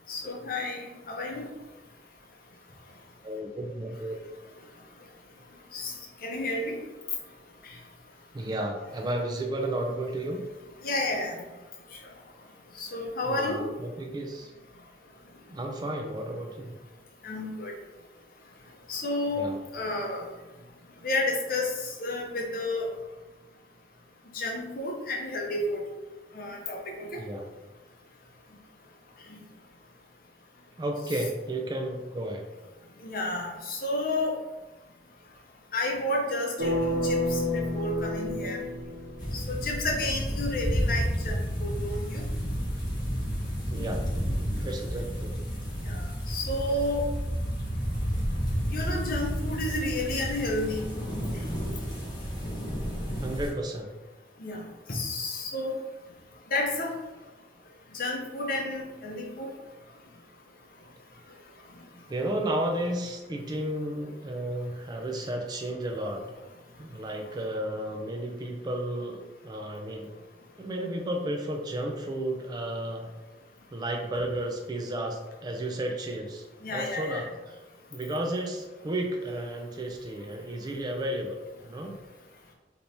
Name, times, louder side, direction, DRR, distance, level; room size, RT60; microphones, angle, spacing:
voice 1, 0.1-1.4 5.7-5.9 6.2-6.8 7.6-7.8 10.8-11.4 12.8-13.6 17.2-17.7 18.9-19.4 19.7-20.3 21.0-22.9 24.3-25.8 26.3-27.2 29.3-29.4 33.0-34.4 35.7-38.6 39.3-42.2 45.9-47.1 48.7-50.9 54.4-54.6 54.9-55.8 56.5-56.9 57.9-59.5 76.6-77.3, left 2 dB, 55° left, 0 dB, 0.6 m, -31 dB
voice 2, 3.2-4.2 8.3-10.4 13.3-14.5 15.5-16.7 19.4-19.6 27.2-27.4 30.8-32.4 43.7-44.0 44.6-45.4 53.2-53.9 62.1-66.2 66.8-70.1 70.6-73.0 73.7-77.6 77.9-82.0, right 1 dB, 25° right, 2 dB, 0.3 m, -33 dB
sound 1, 36.6-39.6, left 1 dB, 75° right, 1.1 m, -30 dB
sound 2, 39.2-53.5, equal, 25° left, 0.9 m, -31 dB
3.3 x 2.9 x 2.6 m, 1.1 s
head